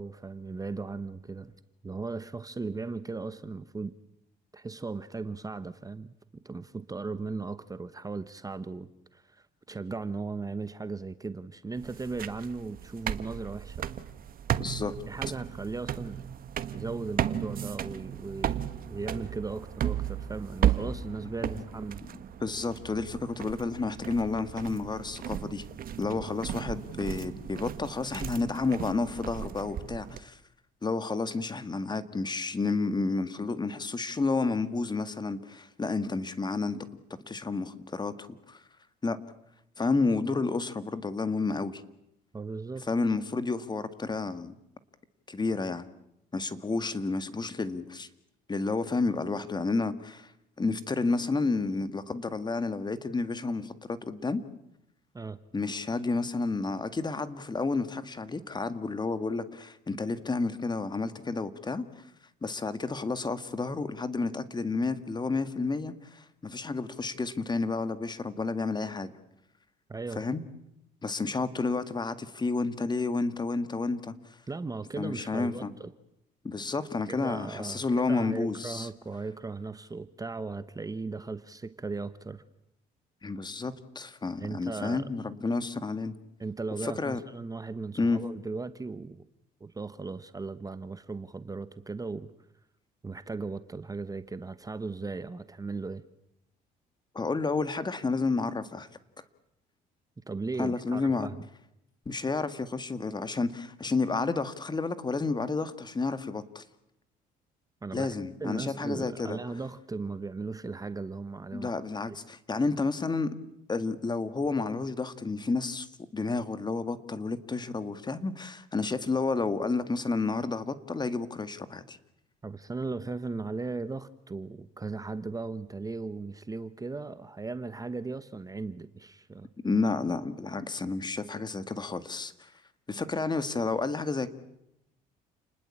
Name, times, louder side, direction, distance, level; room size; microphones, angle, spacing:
voice 1, 0.0-1.5 1.8-3.9 4.5-13.8 15.1-16.3 16.7-22.0 26.1-26.4 42.3-42.9 55.1-55.4 69.9-70.3 74.5-75.9 77.1-82.4 84.4-85.1 86.4-89.2 89.6-92.3 93.0-96.0 100.3-101.4 107.8-108.1 108.4-111.7 122.4-129.5, right 3 dB, 20° right, 1.1 m, -37 dB
sound 1, 11.8-30.2, right 10 dB, 55° right, 1.4 m, -35 dB
voice 2, 14.6-14.9 21.4-21.6 22.1-25.6 26.0-30.4 30.8-36.8 37.3-38.6 39.0-39.2 39.8-41.8 42.9-44.5 45.3-45.9 46.3-48.1 48.5-50.3 50.6-54.4 55.5-62.0 62.4-69.1 70.2-70.4 71.0-74.4 75.0-75.7 76.4-78.9 83.2-86.2 86.8-87.2 88.0-88.2 97.1-98.9 100.6-101.3 102.1-106.6 107.9-109.4 111.5-113.3 113.7-115.9 116.1-122.0 129.6-132.5 132.9-134.3, left 3 dB, 25° left, 1.9 m, -31 dB
30.0 x 20.0 x 8.6 m
supercardioid pair, 85°, 18 cm